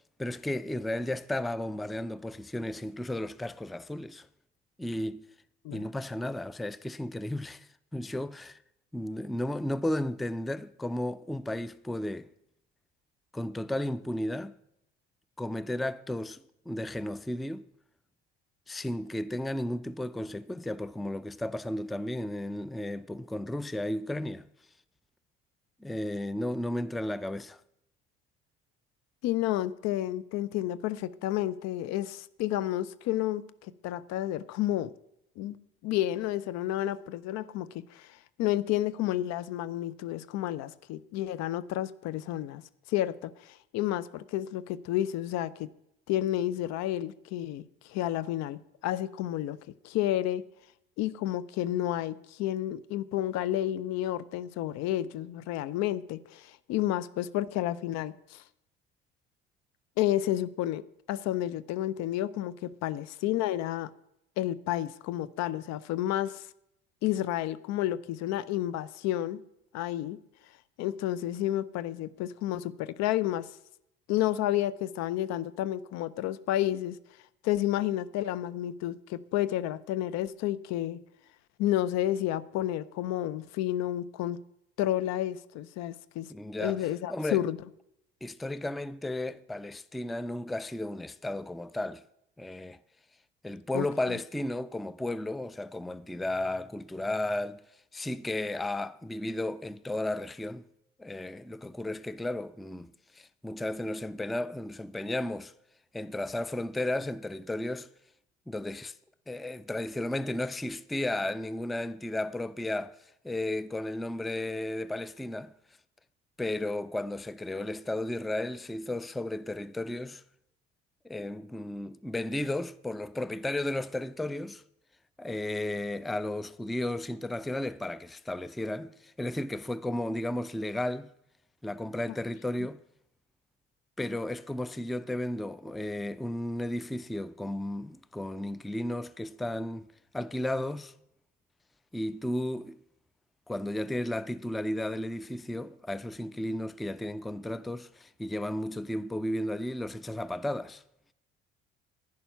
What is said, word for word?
Pero es que Israel ya estaba bombardeando posiciones incluso de los cascos azules y, y no pasa nada. O sea, es que es increíble. Yo no, no puedo entender cómo un país puede, con total impunidad, cometer actos de genocidio sin que tenga ningún tipo de consecuencia, pues como lo que está pasando también en- eh, po- con Rusia y Ucrania. Eh, no, no me entra en la cabeza. Sí, no, te, te entiendo perfectamente. Es, digamos, que uno que trata de ser como bien o de ser una buena persona, como que no entiende como las magnitudes como a las que llegan otras personas, ¿cierto? Y más porque es lo que tú dices, o sea, que tiene Israel que, que a la final hace como lo que quiere y como que no hay quien imponga ley ni orden sobre ellos realmente. Y más pues porque a la final eh, se supone, hasta donde yo tengo entendido, como que Palestina era el país como tal, o sea, fue más Israel como lo que hizo una invasión ahí. Entonces sí me parece pues como súper grave y más no sabía que estaban llegando también como otros países. Entonces imagínate la magnitud que puede llegar a tener esto y que no se decía poner como un fin o un control a esto, o sea, es que es, Ya, es es hombre, absurdo. históricamente Palestina nunca ha sido un estado como tal. Eh, el pueblo Ok. palestino como pueblo, o sea, como entidad cultural, sí que ha vivido en toda la región. Eh, lo que ocurre es que, claro, mm, muchas veces nos empena- nos empeñamos en trazar fronteras en territorios donde eh, tradicionalmente no existía ninguna entidad propia eh, con el nombre de Palestina. Pero cuando se creó el Estado de Israel se hizo sobre territorios eh, mm, vendidos por los propietarios de los territorios eh, a los judíos internacionales para que se establecieran. Es decir, que fue como, digamos, legal la compra de territorio, pero es como si yo te vendo eh, un edificio con, con inquilinos que están alquilados y tú, cuando ya tienes la titularidad del edificio, a esos inquilinos que ya tienen contratos y llevan mucho tiempo viviendo allí, los echas a patadas.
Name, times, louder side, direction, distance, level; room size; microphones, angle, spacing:
voice 1, 0.2-4.3 4.8-5.2 5.7-8.6 8.9-12.3 13.3-14.5 15.4-17.7 18.7-24.5 25.8-27.6 86.3-86.8 87.1-87.4 88.2-92.0 92.4-92.8 93.4-97.6 97.9-100.6 101.0-105.5 105.9-107.9 108.5-109.0 109.3-113.0 113.2-115.5 116.4-120.2 121.0-124.6 125.2-131.1 131.6-132.8 134.0-139.9 140.1-140.9 141.9-142.8 143.5-150.8, left 1 dB, ahead, 0.4 m, -34 dB
voice 2, 29.2-33.4 33.8-34.9 35.4-35.6 35.8-42.6 42.9-45.7 46.1-49.6 49.8-50.4 51.0-58.4 60.0-63.9 64.4-66.5 67.0-69.4 69.7-70.2 70.8-73.5 74.1-77.0 77.4-81.0 81.6-84.4 84.8-86.3 86.6-87.6 93.7-94.2, left 13 dB, 60° left, 0.6 m, -31 dB
11.0 x 9.5 x 5.7 m
hypercardioid pair, 60°, 30 cm